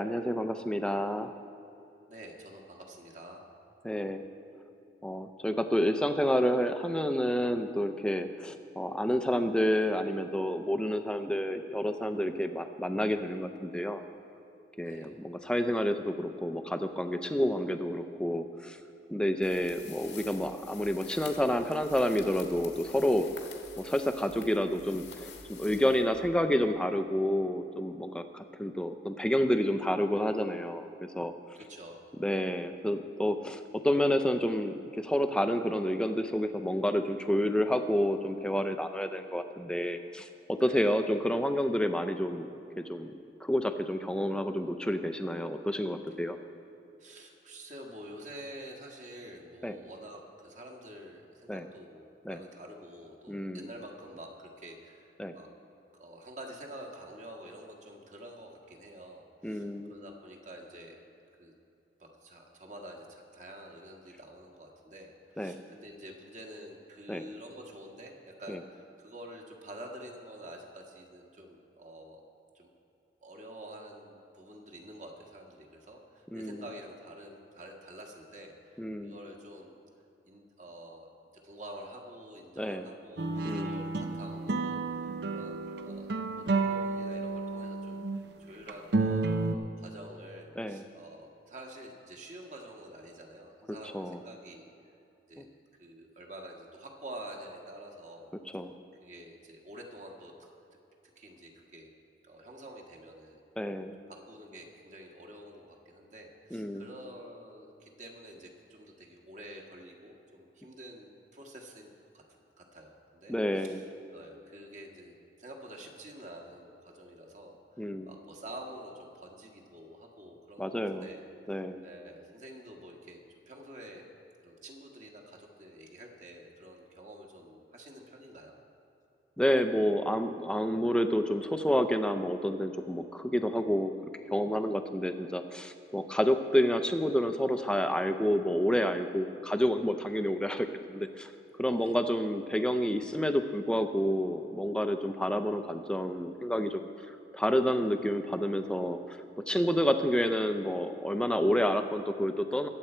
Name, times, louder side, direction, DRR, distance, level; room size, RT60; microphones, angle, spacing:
voice 1, 0.0-1.3 3.8-4.2 5.0-14.0 14.8-18.8 19.1-23.3 23.8-31.3 32.2-40.3 40.6-43.1 43.4-46.4 49.6-49.8 51.5-51.6 52.2-52.4 53.3-53.7 55.2-55.3 59.4-59.9 65.4-65.6 67.1-67.2 68.5-68.6 76.3-76.6 78.8-79.2 82.6-82.8 83.4-83.7 90.6-90.8 93.9-94.2 95.4-95.5 98.5-98.7 103.6-103.9 106.5-106.9 113.3-113.8 117.8-118.1 120.6-121.1 121.5-121.8 129.4-141.3 141.6-149.2 149.5-152.7, equal, 5° left, 8 dB, 0.5 m, -29 dB
voice 2, 2.1-3.5 14.8-15.2 31.5-32.2 40.6-40.9 47.0-55.5 56.0-61.0 61.4-61.5 62.0-72.2 72.5-72.7 73.2-79.7 80.2-81.1 81.4-86.1 86.3-88.0 88.5-94.9 95.3-95.5 95.8-98.6 99.0-100.5 101.1-101.9 102.2-103.8 104.1-112.2 112.6-121.2 121.8-124.0 124.4-128.5 141.7-142.0, right 1 dB, 40° right, 0 dB, 1.5 m, -48 dB
sound 1, 19.4-26.6, left 6 dB, 80° left, 1.7 m, -49 dB
sound 2, 83.2-88.2 88.7-89.6, right 3 dB, 65° right, 0.6 m, -31 dB
23.0 x 7.8 x 4.4 m, 2.8 s
head